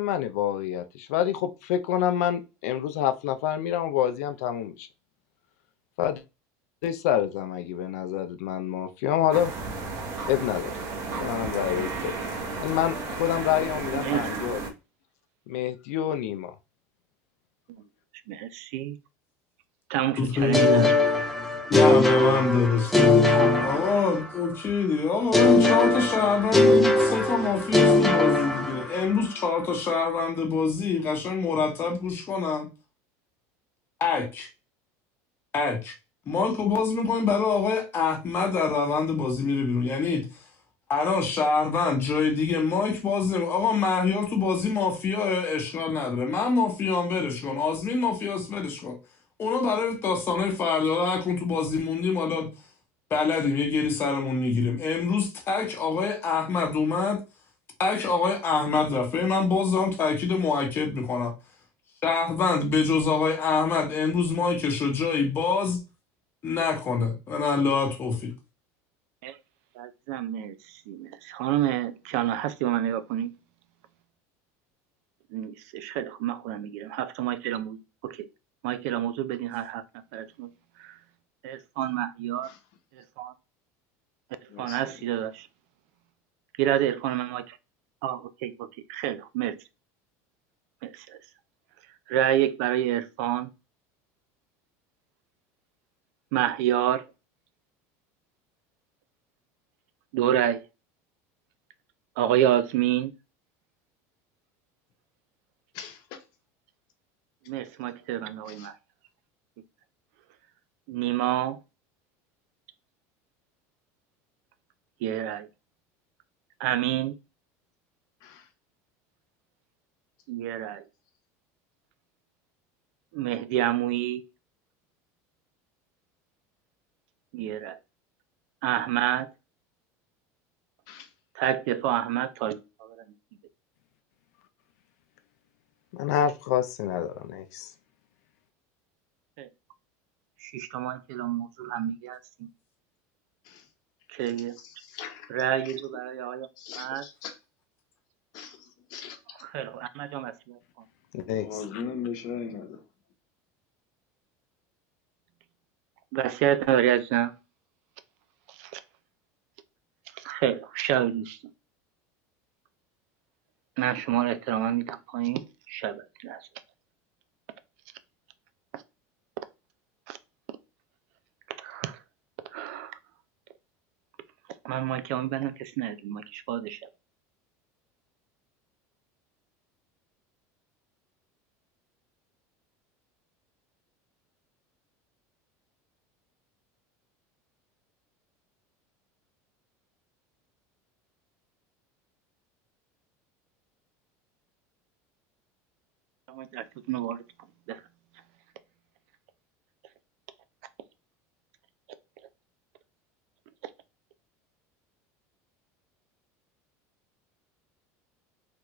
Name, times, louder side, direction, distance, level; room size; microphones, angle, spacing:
voice 1, 0.0-4.9 6.0-6.2 6.8-9.5 10.3-10.7 11.2-12.1 12.6-14.6 15.5-16.6 135.9-137.7 151.1-151.8, left 10 dB, 85° left, 0.4 m, -27 dB
Abend Dämmerung Ambi, 9.3-14.7, right 4 dB, 40° right, 0.9 m, -33 dB
voice 2, 13.9-14.3 18.3-19.0 19.9-20.9 23.3-23.8 69.2-69.4 69.8-73.3 75.3-78.3 78.6-79.8 80.1-80.5 80.8-81.0 81.4-82.5 82.9-83.3 84.6-85.5 86.6-87.6 88.0-89.6 90.8-91.2 92.1-93.5 96.3-97.1 100.1-100.6 102.2-103.1 107.5-108.8 110.9-111.6 115.0-115.5 116.6-117.1 120.3-120.8 123.1-124.2 127.3-127.8 128.6-129.3 131.4-133.0 139.4-139.5 140.4-142.5 144.1-144.6 145.3-146.5 146.8-147.1 149.4-150.6 156.1-157.3 158.6-158.8 160.1-161.4 163.8-166.5 168.7-168.8 170.1-170.2 171.6-172.0 172.5-173.0 174.6-176.8 196.3-197.2 197.7-197.8, right 12 dB, 70° right, 0.4 m, -28 dB
voice 3, 20.2-21.0 21.7-32.7 34.0-34.5 35.5-36.0 36.3-40.3 40.9-49.0 49.4-52.5 53.1-57.2 57.8-61.3 62.0-65.8 66.4-68.3, left 4 dB, 30° left, 1.0 m, -25 dB
sound 1, 20.5-24.5 25.3-29.2, left 2 dB, ahead, 0.5 m, -21 dB
voice 4, 84.5-84.8 105.7-106.2 108.5-108.7 118.2-118.5 130.9-131.1 143.4-143.7 144.6-145.7 146.6-147.3 148.3-149.2 151.3-152.8, left 7 dB, 55° left, 0.8 m, -39 dB
3.4 x 2.4 x 2.9 m
supercardioid pair, 145°, 8 cm